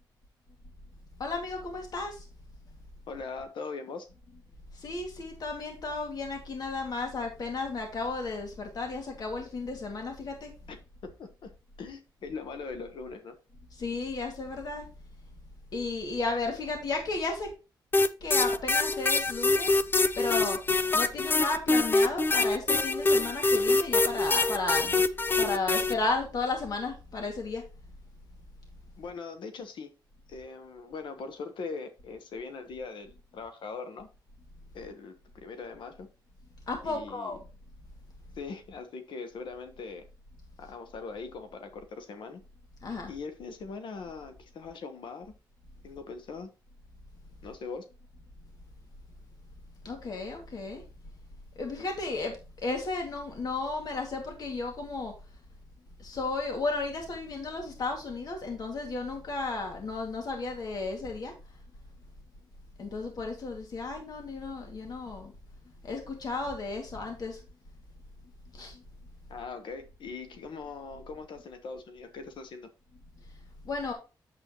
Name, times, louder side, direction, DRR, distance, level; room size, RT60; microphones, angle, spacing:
voice 1, 1.2-2.3 4.7-10.5 13.7-14.8 15.7-17.5 18.2-19.8 20.2-20.6 20.9-25.0 25.4-27.6 36.7-37.4 42.8-43.1 49.8-50.8 51.6-52.4 52.6-55.1 56.0-61.3 62.8-65.3 65.8-67.4 68.5-68.8 73.6-73.9, left 3 dB, 55° left, 2 dB, 2.2 m, -34 dB
voice 2, 3.1-4.1 10.7-10.8 11.2-11.5 11.8-13.4 29.0-29.9 30.3-34.1 34.7-36.1 36.8-37.4 38.3-40.0 40.6-42.4 43.1-45.3 45.8-46.5 47.4-47.8 69.3-72.7, left 4 dB, 80° left, 8 dB, 1.2 m, -41 dB
sound 1, 17.9-25.9, left 3 dB, 25° left, 0.6 m, -25 dB
8.9 x 7.6 x 3.0 m, 0.31 s
wide cardioid pair, 135°, 8 cm